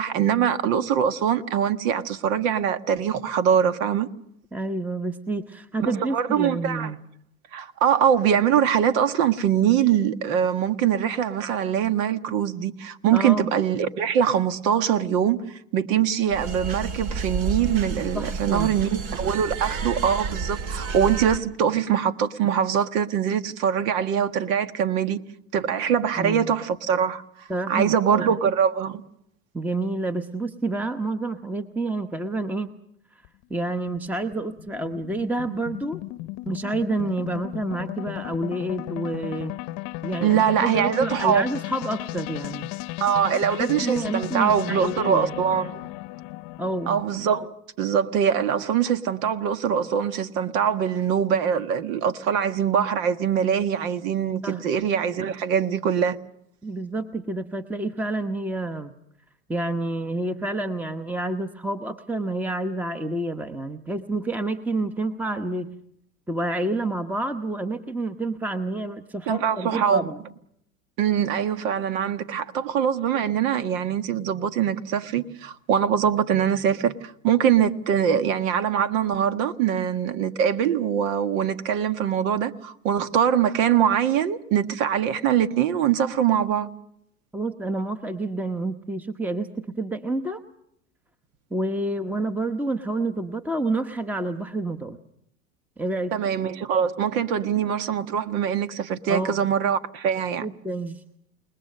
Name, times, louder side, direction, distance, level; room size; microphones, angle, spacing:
voice 1, 0.0-4.1 5.8-6.9 7.5-25.2 25.5-27.2 27.7-29.0 40.2-41.5 43.0-45.8 46.9-56.2 69.3-70.1 71.0-86.7 96.1-100.4, right 8 dB, 65° right, 1.6 m, -23 dB
voice 2, 4.5-7.0 13.1-13.5 18.1-18.8 26.2-26.5 27.5-28.3 29.5-32.7 33.5-36.0 36.5-39.6 40.0-42.7 43.6-45.3 46.6-47.0 54.4-54.6 56.6-58.9 59.5-65.7 66.3-70.2 87.3-90.4 91.5-95.0 95.8-96.1 99.1-99.4 100.4-101.0, right 2 dB, 5° right, 0.9 m, -29 dB
sound 1, 16.3-21.4, right 4 dB, 50° right, 2.1 m, -31 dB
sound 2, 33.2-47.5, left 19 dB, 55° left, 0.8 m, -35 dB
29.0 x 20.0 x 6.6 m
hypercardioid pair, 100°, 43 cm